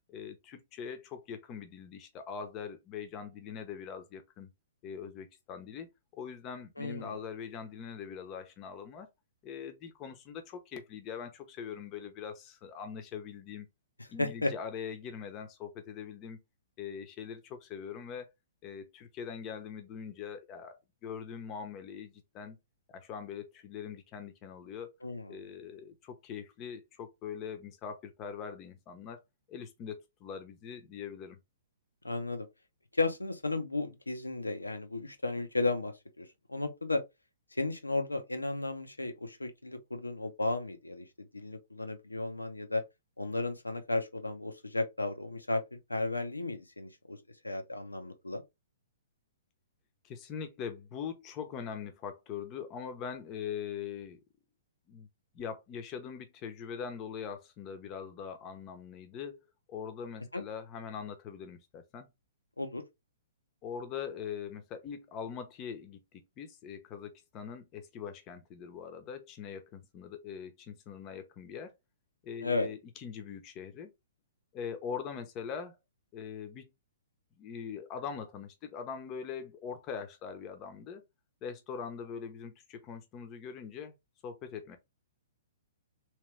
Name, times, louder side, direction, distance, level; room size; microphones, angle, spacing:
voice 1, 0.1-4.5 4.8-5.9 6.2-9.1 9.4-13.7 14.1-16.4 16.8-18.3 18.6-22.6 22.9-24.9 25.3-29.2 29.5-31.4 50.0-54.2 54.9-55.1 55.3-59.4 59.7-62.1 63.6-71.7 72.2-73.9 74.5-75.8 76.1-76.7 77.4-81.0 81.4-83.9 84.2-84.8, left 7 dB, 30° left, 0.8 m, -42 dB
voice 2, 6.8-7.2 14.2-14.5 25.0-25.4 32.0-32.5 32.9-37.0 37.5-42.8 43.2-47.2 47.4-48.4 60.3-60.4 62.6-62.8 72.4-72.7, left 2 dB, 85° left, 0.8 m, -34 dB
3.2 x 3.1 x 3.2 m
figure-of-eight pair, 115°, 0 cm